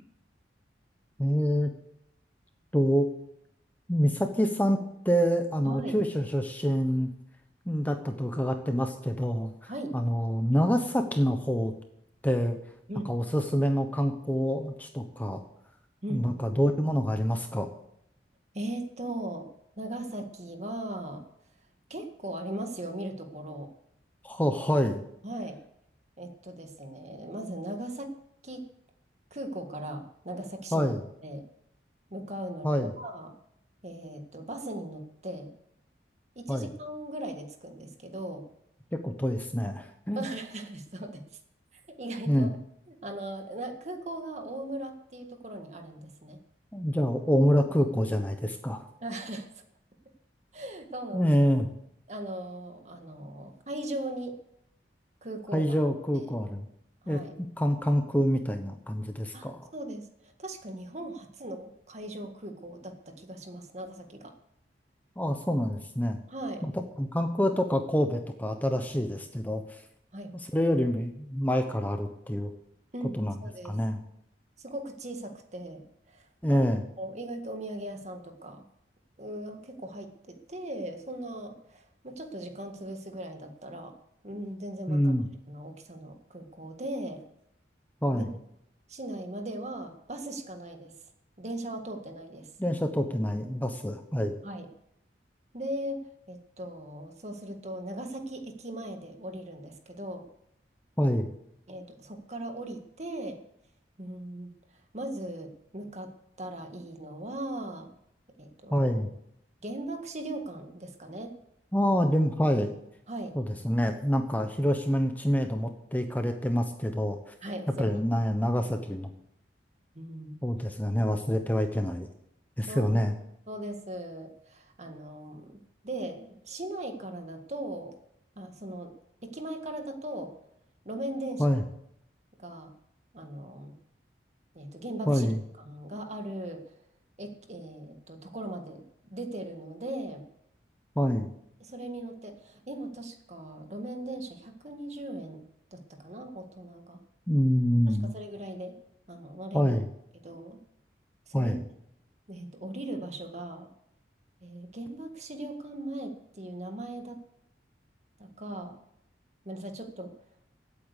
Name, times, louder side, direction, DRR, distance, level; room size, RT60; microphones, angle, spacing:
voice 1, 1.2-1.7 2.7-3.1 3.9-7.1 7.7-11.7 12.2-12.6 13.0-15.4 16.1-17.7 24.2-25.0 30.7-31.0 32.6-32.9 36.5-36.7 38.9-40.2 42.3-42.5 46.7-48.8 51.1-51.7 55.5-56.7 57.1-57.2 57.6-59.7 65.2-66.2 66.6-69.6 70.5-72.5 73.1-73.4 73.6-74.0 76.4-76.8 84.9-85.3 88.0-88.3 92.6-94.4 101.0-101.3 108.7-109.1 111.7-112.7 113.3-117.3 117.8-119.1 120.4-122.1 122.6-123.1 131.4-131.6 135.1-135.4 141.0-141.3 147.3-148.1 149.5-149.8 151.3-151.6, equal, 10° left, 5 dB, 1.0 m, -26 dB
voice 2, 5.6-6.0 9.7-9.9 12.9-13.1 16.0-16.5 18.5-19.5 19.8-21.2 21.9-23.7 25.2-25.6 26.2-28.1 28.4-28.7 29.3-31.4 32.1-33.3 33.8-35.5 36.4-38.5 40.2-41.3 41.7-42.5 42.9-46.4 49.0-49.6 50.5-51.3 52.1-54.4 55.2-55.8 56.1-56.3 57.0-57.3 59.3-64.3 66.3-66.6 70.1-70.4 72.9-73.8 74.6-76.7 77.0-78.6 79.2-83.9 84.2-85.1 85.5-87.2 88.1-88.2 88.9-90.9 91.4-92.5 94.4-94.7 95.5-100.3 101.7-103.4 104.0-104.5 104.9-106.1 106.4-107.9 108.4-108.9 109.6-111.3 113.1-113.4 117.4-118.0 120.0-120.4 122.7-123.0 123.5-125.5 125.8-128.0 128.4-128.9 129.2-130.3 130.9-131.5 132.4-132.7 133.1-133.8 134.5-135.3 135.6-136.6 137.2-140.2 141.6-145.4 145.7-147.0 147.9-148.8 149.1-149.8 150.2-150.6 151.3-151.6 152.3-153.7 154.4-157.2 158.2-158.8 159.5-160.1, right 1 dB, 40° right, 5 dB, 1.8 m, -39 dB
16.5 x 8.9 x 6.7 m, 0.76 s
head